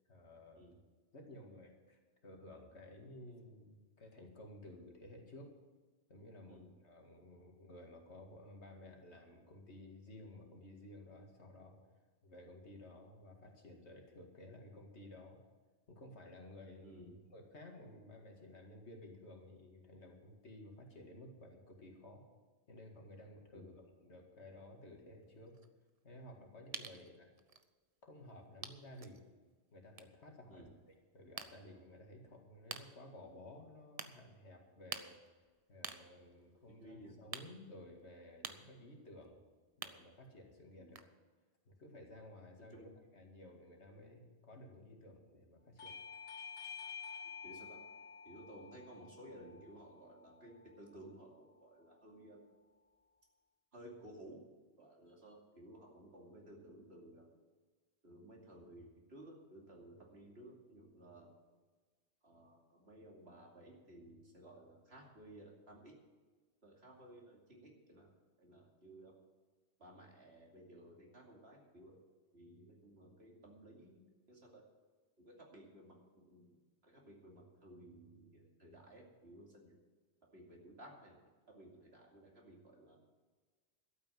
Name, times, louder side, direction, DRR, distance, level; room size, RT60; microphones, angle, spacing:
voice 1, 0.1-0.7 1.1-5.5 6.1-11.8 12.2-15.4 15.9-17.0 17.3-22.2 22.7-25.6 26.0-27.3 28.0-29.2 29.7-30.7 31.1-35.2 35.7-39.4 39.8-41.1 41.7-42.8 43.1-45.9, left 1 dB, 70° left, 2 dB, 2.4 m, -55 dB
voice 2, 16.8-17.2 23.5-23.7 26.9-27.0 30.5-30.7 36.8-37.2 40.8-41.0 42.6-42.9 47.4-47.8 48.2-52.4 53.7-54.4 54.8-57.3 58.0-61.3 62.2-65.9 66.6-68.1 68.4-69.1 69.8-72.0 72.3-74.0 74.3-74.6 75.2-79.7 80.3-81.2 81.5-83.0, right 1 dB, 65° right, -1 dB, 3.0 m, -56 dB
sound 1, 25.1-27.7 28.3-28.4 28.6-29.3 29.8-30.3 30.7-31.5 32.2-32.3 32.7-32.8 33.6-33.7 34.0-34.1 34.9-40.5 40.7-41.1, right 5 dB, 40° right, 0.7 m, -49 dB
Bell / Doorbell, 45.8-51.0, left 6 dB, 55° left, 1.3 m, -50 dB
12.5 x 8.9 x 7.5 m, 1.4 s
omnidirectional pair, 1.2 m